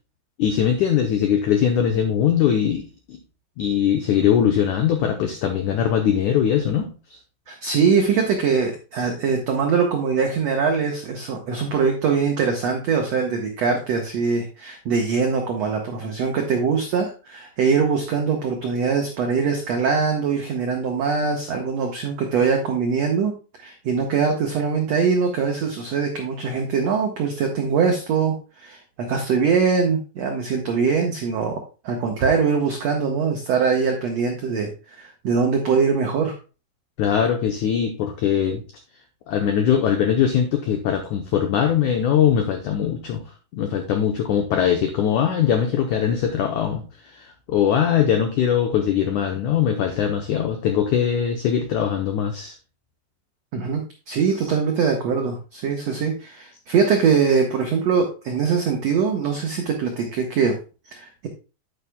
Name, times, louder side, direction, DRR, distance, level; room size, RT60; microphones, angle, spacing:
voice 1, 0.4-2.8 3.6-6.9 37.0-38.6 39.3-43.2 43.5-46.8 47.5-52.5, left 9 dB, 85° left, 5 dB, 1.7 m, -21 dB
voice 2, 7.5-23.3 23.6-31.5 31.8-36.3 53.5-60.6 60.9-61.3, right 5 dB, 85° right, 2 dB, 1.4 m, -22 dB
9.7 x 8.9 x 2.2 m, 0.33 s
omnidirectional pair, 4.6 m